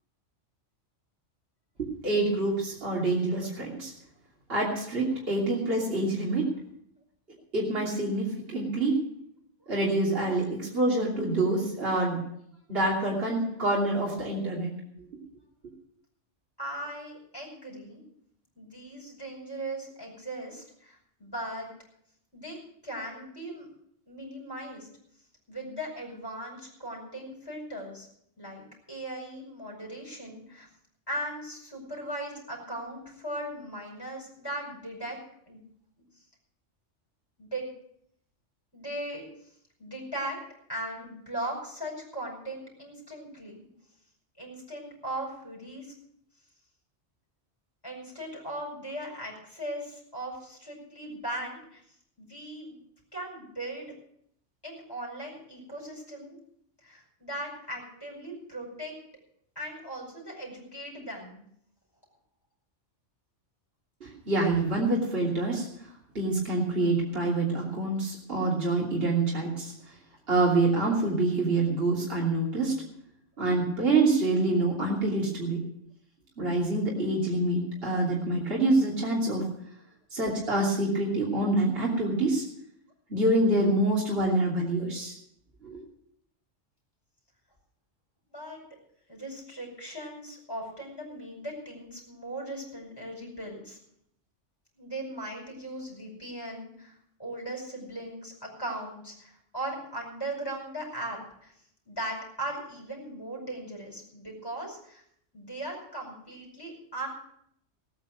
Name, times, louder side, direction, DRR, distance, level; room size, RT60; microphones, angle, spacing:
voice 1, 1.8-3.9 4.5-6.4 7.5-8.9 9.7-12.2 12.7-14.7 64.0-65.7 66.1-69.7 70.3-72.7 73.4-75.6 76.4-79.4 80.1-82.4 83.1-85.1 85.6-85.8, right 2 dB, 50° right, -4 dB, 3.2 m, -26 dB
voice 2, 16.6-18.0 18.6-21.7 22.3-22.6 22.8-23.7 24.1-24.9 25.5-28.1 28.4-30.7 31.1-35.2 35.5-35.6 37.4-37.7 38.7-39.3 39.8-40.4 40.7-43.7 44.4-45.9 47.8-51.8 52.2-52.8 53.1-53.9 54.6-56.4 56.8-58.9 59.6-61.4 88.3-88.6 89.1-93.8 94.7-96.9 97.2-101.5 101.9-105.0 105.3-107.1, right 1 dB, 20° left, -2 dB, 5.4 m, -38 dB
17.5 x 9.1 x 6.3 m, 0.71 s
omnidirectional pair, 1.2 m